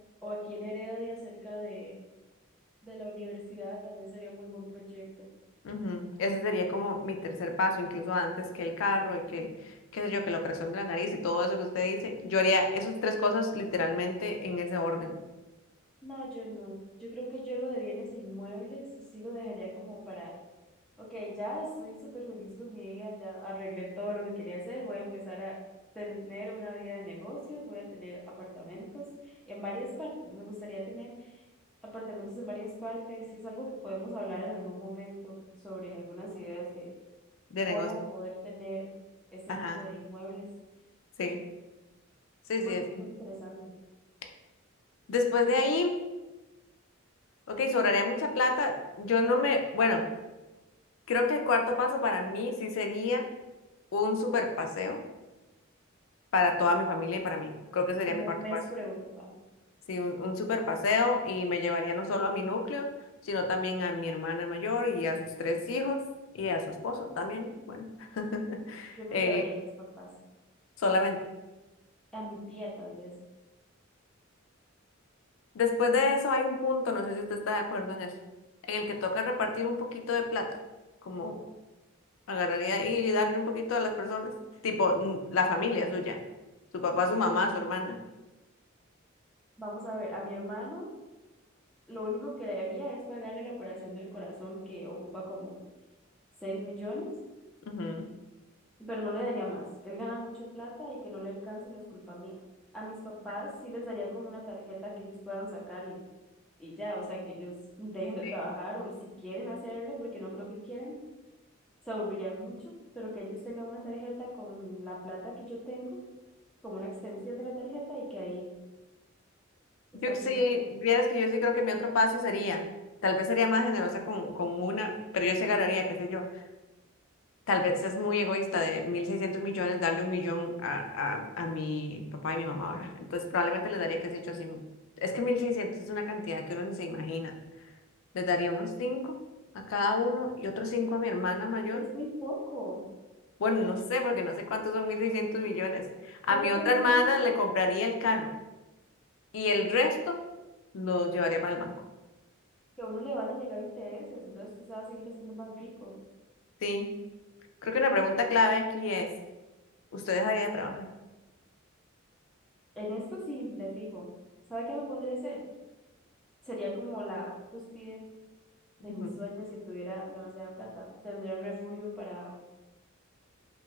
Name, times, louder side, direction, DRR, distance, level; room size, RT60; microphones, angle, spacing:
voice 1, 0.2-2.0 2.8-5.3 16.0-20.3 21.0-25.6 25.9-31.4 31.8-35.4 35.6-36.9 37.7-38.9 39.3-40.5 42.6-43.6 58.1-59.3 69.0-69.5 69.9-70.1 72.1-73.1 89.6-90.9 91.9-95.6 96.4-97.1 98.8-102.3 102.7-106.0 106.6-110.9 111.8-112.5 112.9-116.0 116.6-118.5 120.1-120.5 141.7-142.8 146.3-147.2 152.8-155.9 162.7-164.1 164.5-165.4 166.5-168.0 168.8-172.3, equal, 5° left, -7 dB, 0.7 m, -39 dB
voice 2, 5.6-15.2 37.5-37.9 39.5-39.8 41.2-41.4 42.5-43.0 45.1-45.9 47.5-50.0 51.1-53.2 53.9-55.0 56.3-58.6 59.9-62.8 63.2-66.0 66.3-67.9 68.1-69.4 70.8-71.2 75.5-78.1 78.7-80.4 81.0-81.4 82.3-84.3 84.6-86.2 86.7-88.0 97.7-98.1 108.2-108.3 120.0-122.7 123.0-126.2 127.5-134.6 135.0-137.3 138.1-139.2 139.5-141.8 143.4-148.3 149.3-150.2 150.7-151.7 156.6-156.9 157.6-159.1 159.9-160.9 168.9-169.1, left 3 dB, 75° left, 4 dB, 0.4 m, -29 dB
2.7 x 2.3 x 3.0 m, 1.1 s
head